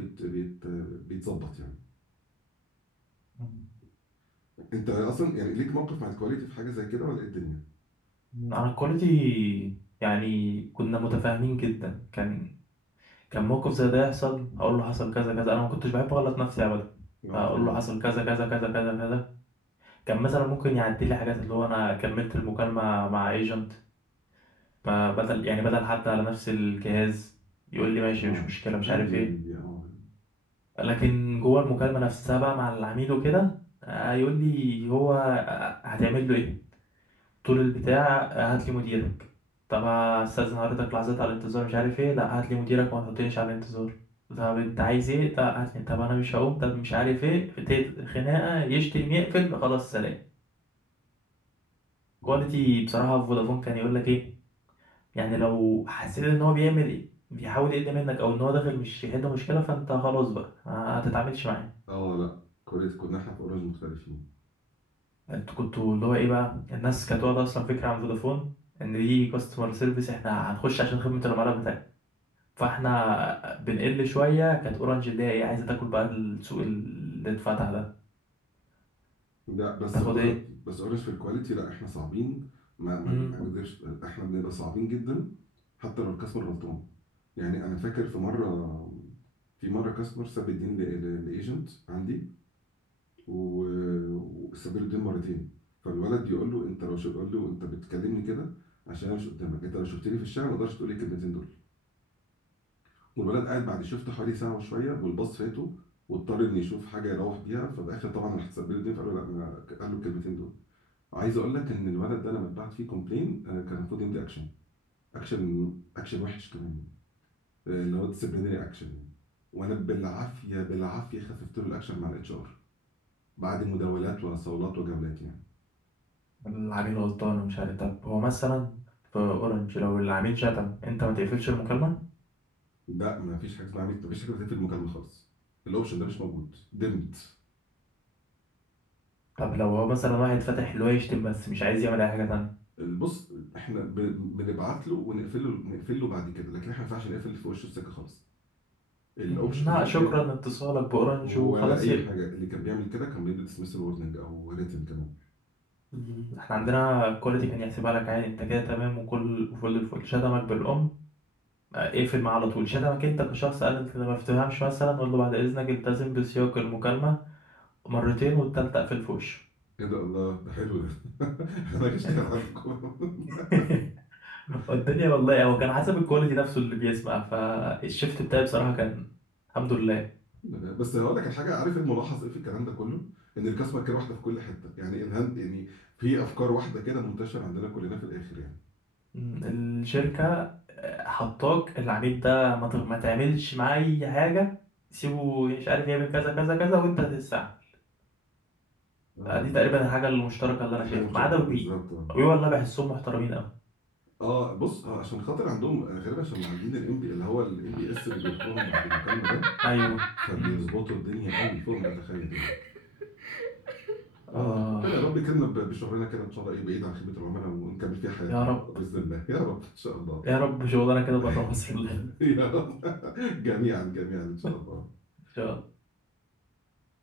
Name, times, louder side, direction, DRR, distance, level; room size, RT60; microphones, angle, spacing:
voice 1, 0.0-1.8 4.7-7.6 17.2-17.7 28.2-28.4 28.8-29.9 52.2-52.4 61.9-62.3 62.7-64.2 79.5-80.3 80.7-82.4 82.8-85.2 85.8-86.8 87.4-89.0 89.6-92.2 93.3-95.4 95.8-98.5 98.9-101.4 103.2-105.7 106.1-110.5 111.1-114.4 115.1-115.7 115.9-116.8 117.7-119.0 119.5-122.5 123.4-125.3 132.9-135.0 135.7-136.4 136.7-137.3 142.8-148.0 149.2-150.1 151.2-155.1 156.6-156.7 169.8-170.9 171.2-173.1 173.3-173.4 174.6-174.7 180.4-183.0 183.4-188.5 199.2-199.5 200.8-202.2 204.2-209.4 210.2-212.5 214.3-220.2 221.2-221.4 222.2-224.8, equal, 80° left, -2 dB, 0.6 m, -32 dB
voice 2, 8.3-9.7 10.0-12.4 13.3-16.8 17.3-19.2 19.9-23.6 24.8-27.3 27.7-29.3 30.8-33.5 33.9-36.5 37.4-39.1 39.7-43.9 44.3-50.1 52.2-54.3 55.1-57.0 57.3-61.6 65.3-68.4 68.8-71.8 72.6-77.8 79.9-80.3 83.0-83.5 126.4-128.7 129.1-132.0 139.4-142.5 149.3-152.0 155.9-160.9 161.7-167.2 167.8-169.4 172.0-172.1 173.3-173.8 174.2-179.0 179.5-180.0 189.1-190.5 190.8-194.5 194.9-197.5 199.2-201.6 202.1-203.4 209.6-210.0 210.3-210.6 214.3-214.9 218.3-218.5 220.2-222.1 224.4-224.5 225.3-225.6, equal, 10° left, -2 dB, 0.8 m, -26 dB
Laughter, 206.0-215.4, right 5 dB, 70° right, 0.4 m, -32 dB
2.8 x 2.5 x 2.2 m, 0.33 s
head